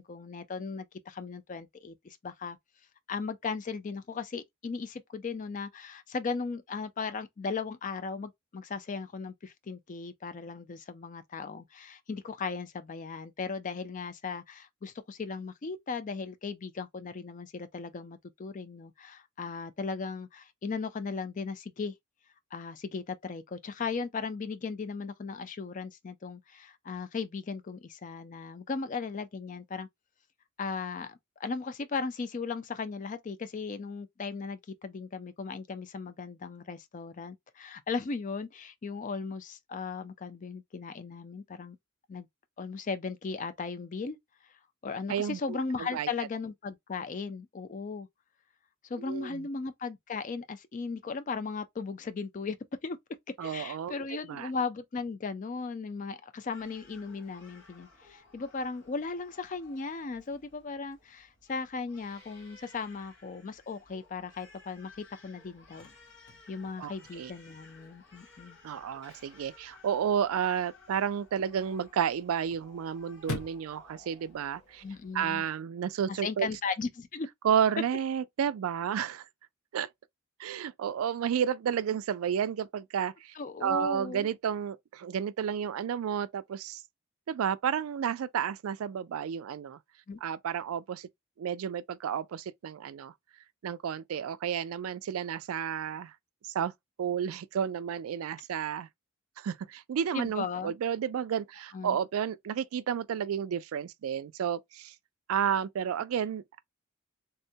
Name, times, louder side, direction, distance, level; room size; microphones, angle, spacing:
voice 1, 0.0-2.6 3.1-21.9 22.5-29.9 30.6-41.8 42.1-42.3 42.6-44.2 44.8-48.1 48.9-52.6 52.8-53.0 53.4-65.9 66.5-68.6 74.8-75.4 76.1-77.3 83.3-84.3 90.1-90.2 100.1-100.7 101.7-102.0, left 4 dB, 35° left, 0.4 m, -37 dB
voice 2, 45.1-46.1 49.1-49.5 53.4-53.9 54.3-54.5 66.8-67.3 68.6-74.8 75.1-76.5 77.4-79.2 79.7-79.9 80.4-83.3 83.6-86.8 87.3-89.8 90.2-91.1 91.4-93.1 93.6-96.1 96.4-96.7 97.0-98.9 99.4-104.9 105.3-106.6, right 8 dB, 75° right, 0.3 m, -31 dB
Crying sobbing, 56.5-75.3, left 3 dB, 55° left, 1.9 m, -58 dB
Chirp tweet / Car / Slam, 65.4-75.4, left 3 dB, 75° left, 0.7 m, -48 dB
3.5 x 2.1 x 2.7 m
head